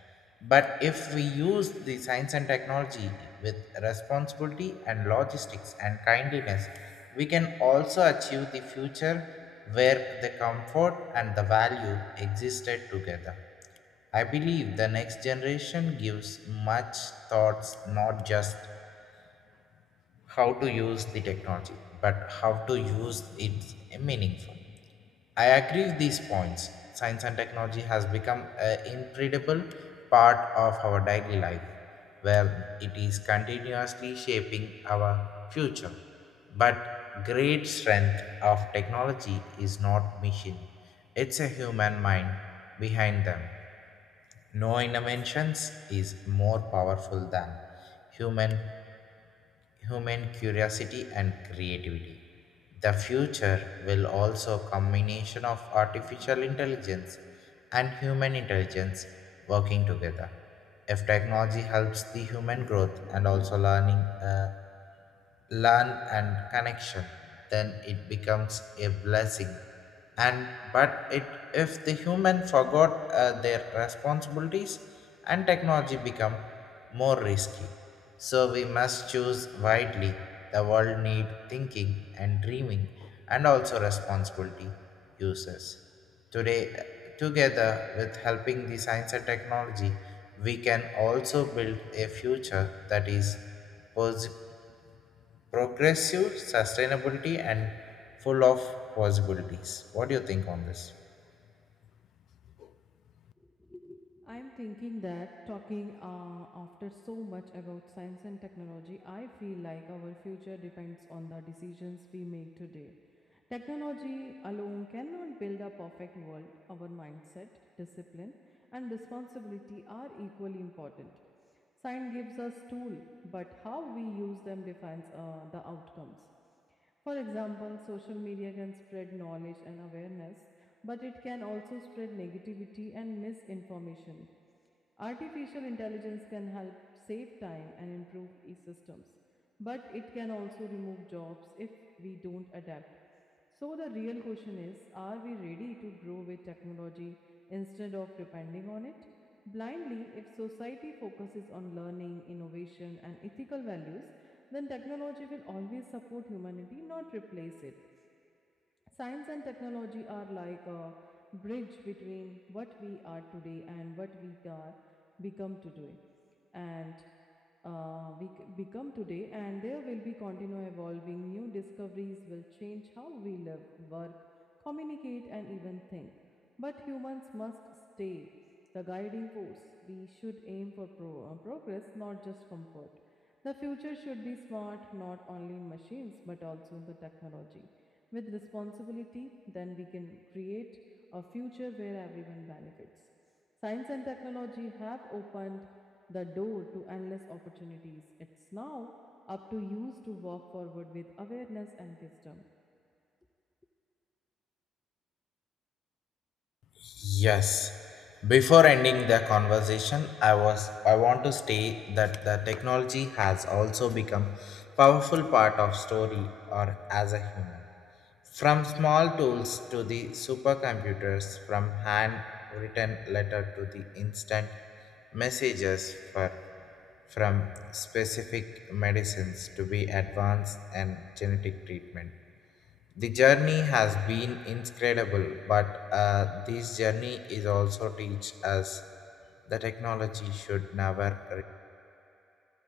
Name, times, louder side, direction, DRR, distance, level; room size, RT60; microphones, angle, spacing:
voice 1, 0.4-6.7 7.1-9.3 9.7-13.3 14.1-18.6 20.3-21.8 22.0-24.6 25.4-26.7 27.0-29.7 30.1-31.6 32.2-36.0 36.5-40.6 41.2-42.4 42.8-43.5 44.5-47.5 48.1-48.7 49.8-52.1 52.8-57.1 57.7-59.0 59.5-60.3 60.9-64.5 65.5-67.1 67.5-69.6 70.2-74.8 75.3-76.4 76.9-77.7 78.2-80.2 80.5-84.7 85.2-85.8 86.3-86.9 87.2-90.0 90.4-93.4 94.0-94.3 95.5-97.7 98.2-100.9 206.8-207.7 208.2-217.6 218.3-222.2 222.5-224.5 225.1-226.3 227.1-232.1 233.0-238.8 239.5-241.4, left 10 dB, 70° left, 11 dB, 0.3 m, -28 dB
voice 2, 103.6-112.9 113.3-117.5 117.8-121.1 121.8-126.2 127.1-134.3 135.0-136.7 137.1-139.0 139.6-141.7 142.0-142.8 143.6-147.2 147.5-148.9 149.5-157.7 159.0-160.9 161.3-164.7 165.2-166.0 166.5-166.9 167.6-174.1 174.7-176.1 176.6-177.5 178.0-178.3 178.7-182.9 183.2-187.7 188.1-190.7 191.1-192.9 193.6-195.6 196.1-198.0 198.5-198.9 199.3-202.4, left 1 dB, 10° left, 2 dB, 0.5 m, -43 dB
16.0 x 13.5 x 2.6 m, 2.8 s
cardioid pair, 90°, 0 cm